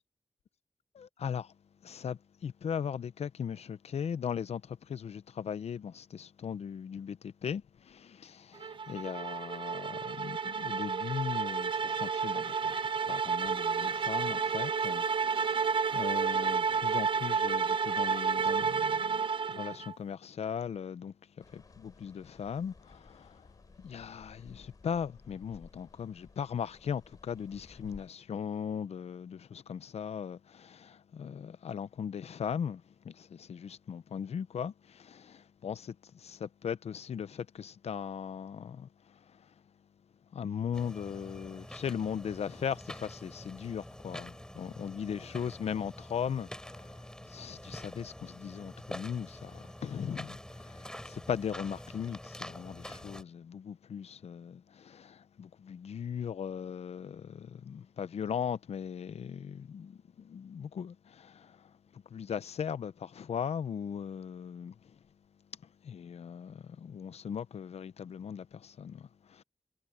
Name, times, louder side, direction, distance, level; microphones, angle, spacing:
voice 1, 0.9-1.5 1.8-23.4 23.8-39.4 40.3-64.8 65.8-69.4, left 7 dB, 90° left, 0.6 m, -39 dB
sound 1, 8.6-19.9, right 6 dB, 50° right, 0.6 m, -31 dB
sound 2, 21.4-28.1, left 3 dB, 35° left, 4.4 m, -56 dB
sound 3, 40.7-53.2, left 1 dB, 5° left, 3.8 m, -46 dB
wide cardioid pair, 130°, 11 cm